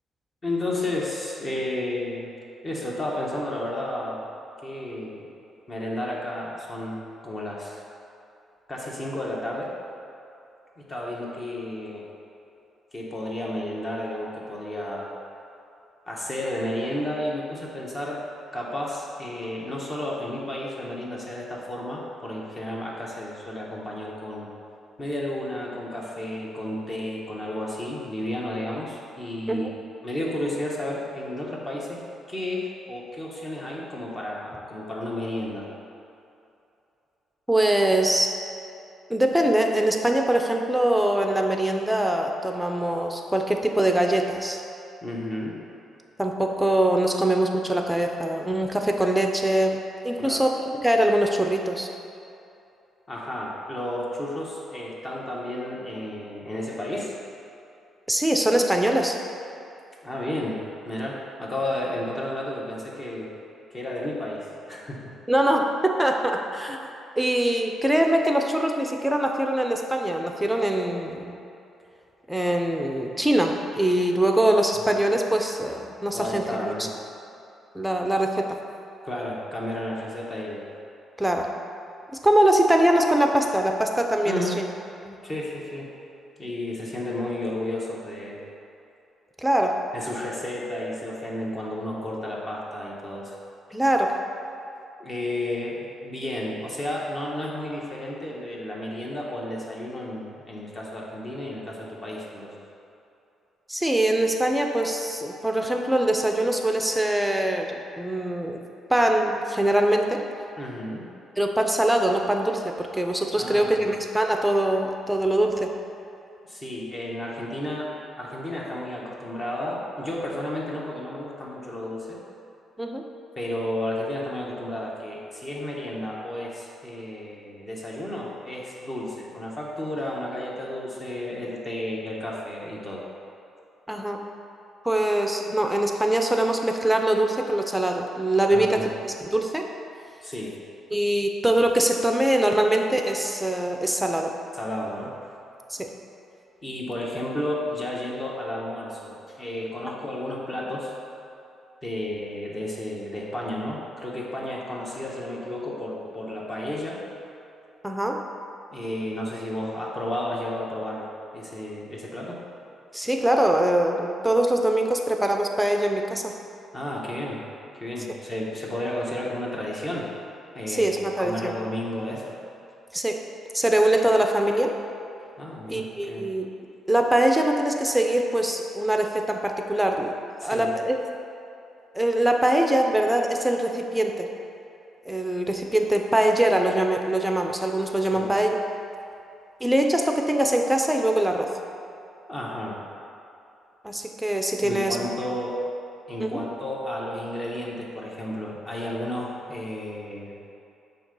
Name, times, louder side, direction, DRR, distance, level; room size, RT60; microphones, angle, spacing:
voice 1, 0.4-2.3 2.6-4.3 4.6-5.3 5.7-7.8 8.7-9.7 10.8-12.1 12.9-15.1 16.1-18.2 18.5-24.5 25.0-29.7 30.0-32.0 32.3-35.7 45.0-45.6 50.2-50.4 53.1-57.2 60.0-60.6 60.8-63.3 63.7-65.0 76.1-76.9 79.0-80.6 84.2-84.6 85.2-85.9 86.4-88.4 89.9-93.4 95.0-102.5 110.6-111.0 113.4-113.9 116.5-117.9 118.2-122.2 123.4-133.0 138.5-138.9 140.2-140.5 144.5-145.1 146.6-150.9 151.8-157.0 158.7-162.4 166.7-167.4 167.7-170.1 170.5-172.3 175.4-176.3 180.4-180.7 188.0-188.3 192.3-192.8 194.6-195.6 196.1-200.3, left 1 dB, 30° left, -3 dB, 1.2 m, -32 dB
voice 2, 37.5-38.3 39.1-44.6 46.2-49.8 50.0-51.9 58.1-59.2 65.3-71.3 72.3-76.7 77.7-78.4 81.2-81.5 82.2-84.7 85.0-85.2 89.4-89.8 93.7-94.2 103.7-108.6 108.9-110.2 111.4-115.7 122.8-123.0 133.9-134.2 134.8-139.7 140.9-144.3 145.7-145.9 157.8-158.2 162.9-166.3 170.7-171.6 172.9-173.2 173.5-174.7 175.7-176.5 176.9-180.9 181.9-184.3 185.0-188.6 189.6-191.5 193.8-195.0 196.2-196.4, right 1 dB, 5° right, 3 dB, 0.6 m, -23 dB
6.9 x 2.9 x 5.4 m, 2.7 s
cardioid pair, 90°, 0 cm